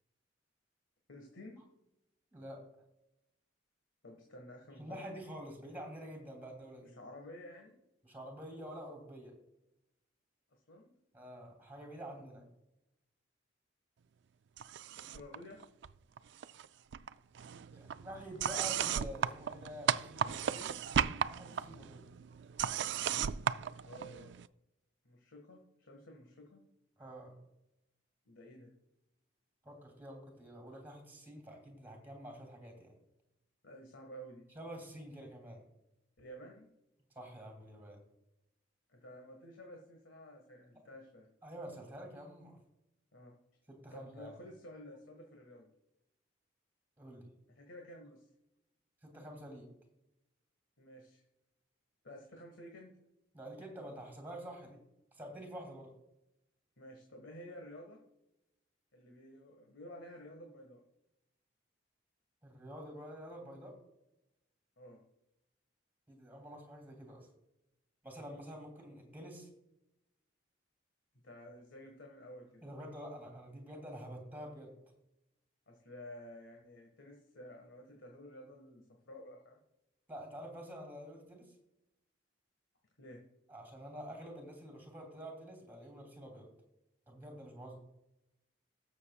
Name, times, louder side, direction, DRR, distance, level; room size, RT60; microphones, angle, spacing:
voice 1, 1.1-1.5 4.0-5.0 6.8-7.7 10.5-10.9 15.0-15.6 20.2-20.7 23.8-24.4 25.0-25.6 25.9-26.6 28.2-28.7 33.6-34.4 36.2-36.7 38.9-41.3 43.1-43.4 43.9-45.7 47.5-48.3 50.8-51.2 52.0-53.0 56.8-58.0 58.9-60.8 64.8-65.0 71.2-72.6 75.7-79.6 83.0-83.2, equal, 80° left, 1 dB, 1.7 m, -52 dB
voice 2, 4.8-6.9 8.0-9.3 11.1-12.4 17.7-20.4 21.3-22.0 27.0-27.3 29.6-32.9 34.5-35.6 37.1-38.0 41.4-42.6 43.7-44.3 47.0-47.3 49.0-49.7 53.3-54.8 55.1-55.9 62.4-63.7 66.1-67.3 68.0-69.5 72.6-74.7 80.1-81.5 83.5-86.5 87.1-87.7, equal, 10° right, 1 dB, 3.0 m, -48 dB
sound 1, 14.6-15.4 15.6-16.7 16.9-24.5, right 8 dB, 65° right, 0.3 m, -36 dB
19.5 x 7.0 x 2.4 m, 0.87 s
head